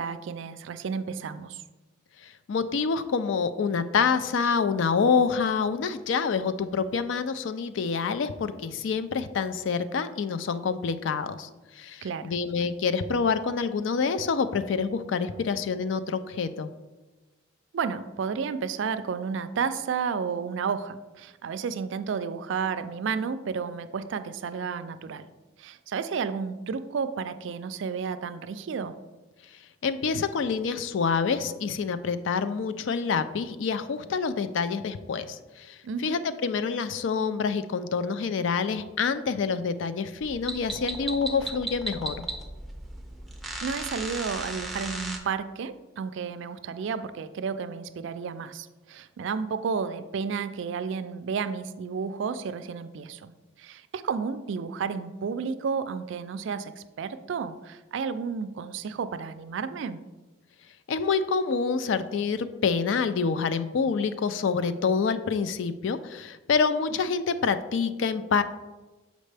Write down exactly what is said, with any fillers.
para quienes recién empezamos? Motivos como una taza, una hoja, unas llaves o tu propia mano son ideales porque siempre están cerca y no son complicados. Claro. Dime, ¿quieres probar con alguno de esos o prefieres buscar inspiración en otro objeto? Bueno, podría empezar con una taza o una hoja. A veces intento dibujar mi mano, pero me cuesta que salga natural. ¿Sabes si hay algún truco para que no se vea tan rígido? Empieza con líneas suaves y sin apretar mucho el lápiz y ajusta los detalles después. Ujú. Fíjate primero en las sombras y contornos generales antes de los detalles finos y así el dibujo fluye mejor. No he salido a dibujar en un parque, aunque me gustaría porque creo que me inspiraría más. Me da un poco de pena que alguien vea mis dibujos y recién empiezo. ¿Es común dibujar en público aunque no seas experto? ¿Hay algún consejo para animarme? Es muy común sentir pena al dibujar en público, sobre todo al principio, pero mucha gente practica en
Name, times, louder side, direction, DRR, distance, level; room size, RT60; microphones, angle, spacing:
voice 1, 0.0-1.6 12.0-12.3 17.7-25.3 25.6-29.0 35.8-36.2 43.6-53.3 53.6-60.0, right 6 dB, 65° right, 12 dB, 0.3 m, -32 dB
voice 2, 2.2-11.5 11.8-16.7 29.8-42.2 60.9-68.4, left 5 dB, 70° left, 12 dB, 0.4 m, -27 dB
sound 1, 40.2-45.2, right 2 dB, ahead, 0.5 m, -36 dB
6.4 x 5.1 x 3.3 m, 1.2 s
head